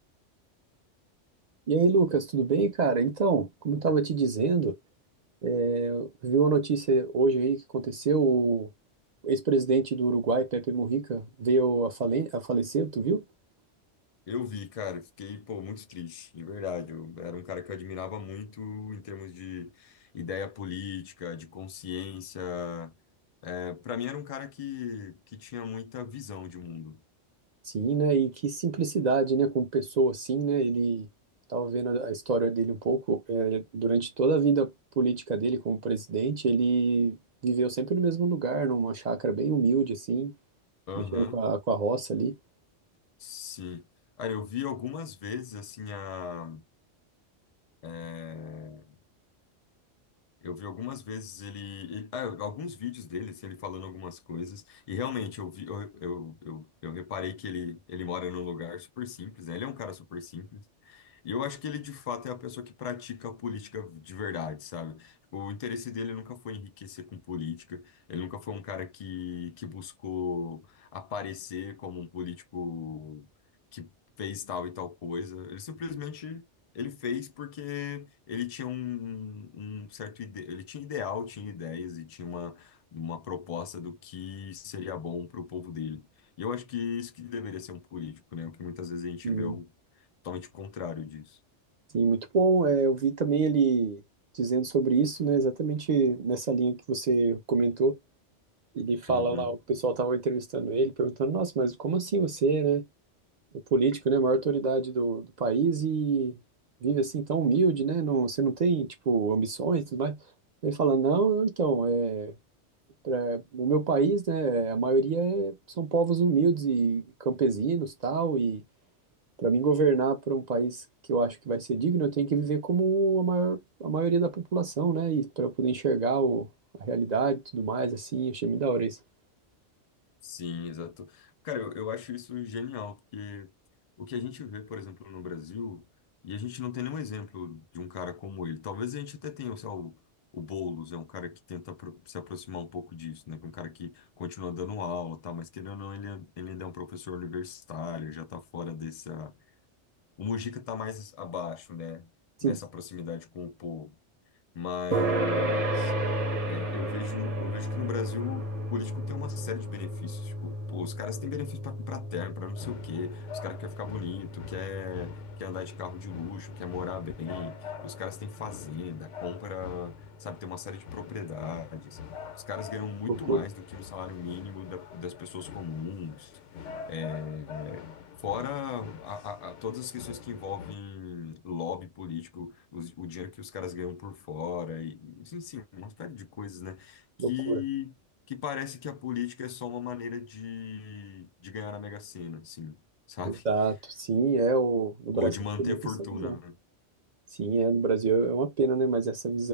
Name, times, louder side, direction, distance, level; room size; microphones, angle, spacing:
voice 1, 1.7-4.8 5.4-8.7 9.2-13.2 27.6-31.1 31.5-37.2 37.4-40.3 41.0-42.3 89.2-89.6 91.9-94.0 94.3-98.0 98.7-102.8 103.7-106.4 106.8-110.2 110.6-112.3 113.0-118.6 119.4-126.5 126.8-129.0 152.4-152.6 173.3-173.4 187.2-187.6 193.3-196.4 197.4-199.5, right 4 dB, 65° right, 0.4 m, -26 dB
voice 2, 14.3-22.9 23.4-27.0 40.9-41.4 43.2-43.9 44.2-46.6 47.8-49.0 50.4-73.3 73.7-73.9 74.2-76.5 76.7-86.1 86.4-89.7 90.2-91.4 99.1-99.5 130.2-133.5 134.0-135.8 136.2-140.0 140.3-149.3 150.2-152.1 152.4-154.0 154.5-155.9 156.5-172.0 172.5-176.3 176.9-177.9 178.2-187.9 188.3-192.8 193.1-193.4 195.1-196.6, left 7 dB, 70° left, 0.3 m, -37 dB
sound 1, 154.9-169.8, right 1 dB, 35° right, 0.8 m, -34 dB
sound 2, 162.6-180.8, left 7 dB, 90° left, 0.9 m, -45 dB
2.3 x 2.0 x 3.2 m
omnidirectional pair, 1.2 m